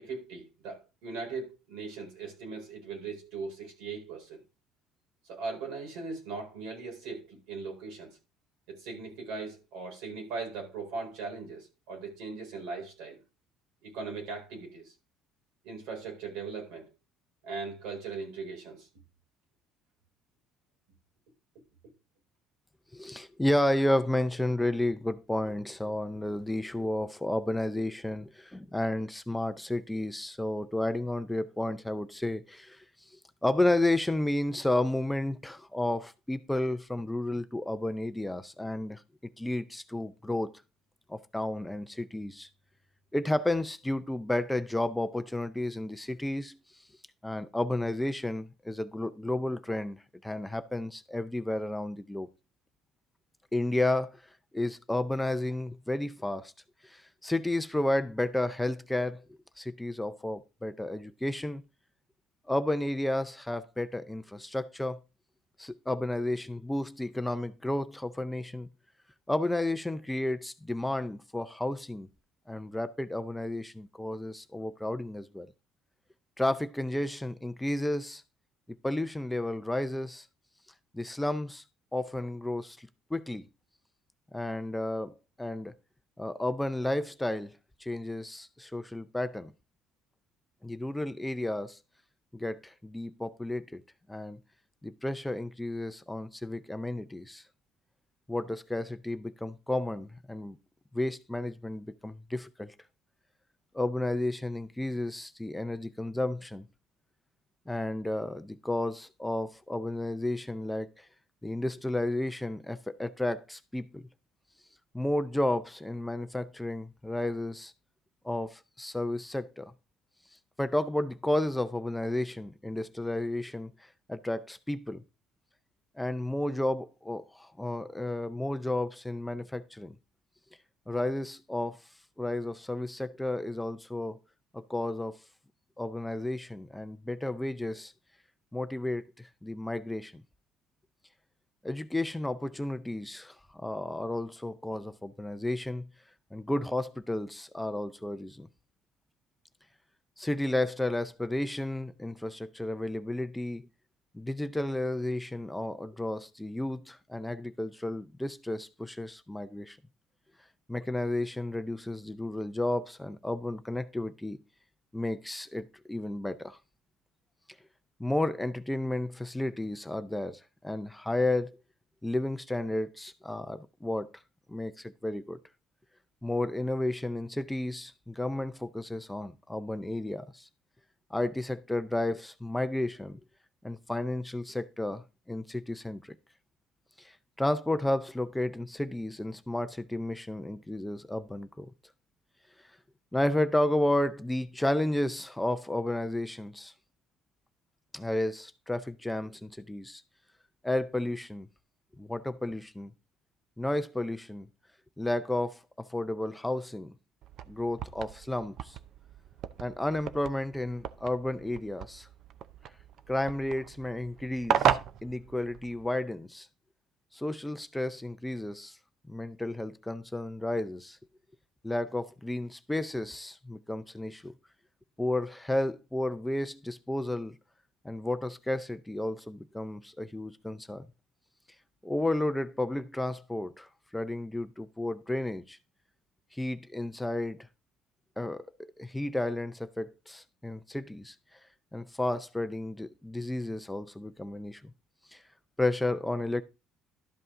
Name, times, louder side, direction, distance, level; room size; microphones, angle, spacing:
voice 1, 0.0-4.4 5.3-8.2 8.7-13.2 13.8-14.9 15.6-16.9 17.4-18.9, right 4 dB, 90° right, 4.3 m, -39 dB
voice 2, 22.9-32.8 33.4-39.0 39.4-40.5 41.1-42.5 43.1-46.6 47.2-50.0 50.2-52.3 53.5-54.2 54.5-56.5 56.8-59.2 59.6-61.6 62.5-65.0 65.6-68.7 69.3-72.1 72.5-75.5 76.4-78.2 78.8-80.3 80.9-81.6 81.9-83.5 84.3-85.7 86.2-87.5 87.8-89.5 90.6-91.8 92.3-93.8 94.1-94.4 94.8-97.4 98.3-100.6 100.9-102.7 103.7-106.7 107.7-111.0 111.4-114.1 114.9-117.7 118.2-119.7 120.6-123.7 124.1-125.0 126.0-129.9 130.9-131.8 132.2-134.2 134.5-135.2 135.8-137.9 138.5-140.2 141.6-145.9 146.3-148.5 150.2-153.7 154.1-159.8 160.7-164.4 164.9-166.6 168.0-171.5 172.0-174.1 174.5-175.4 176.2-180.5 181.1-183.2 183.6-186.1 187.0-191.7 193.1-196.7 197.9-200.0 200.6-201.5 202.0-202.9 203.6-204.5 205.0-206.9 207.5-208.8 209.6-212.1 213.1-216.5 217.1-218.8 219.1-221.0 221.6-224.3 225.0-227.3 227.8-230.9 231.8-235.6 236.3-237.4 238.2-238.5 238.8-241.1 241.7-244.6 245.1-245.2 245.6-246.4, left 1 dB, 5° left, 0.5 m, -32 dB
sound 1, 207.2-215.9, right 9 dB, 55° right, 0.6 m, -35 dB
12.0 x 5.5 x 3.7 m
cardioid pair, 140°, 0 cm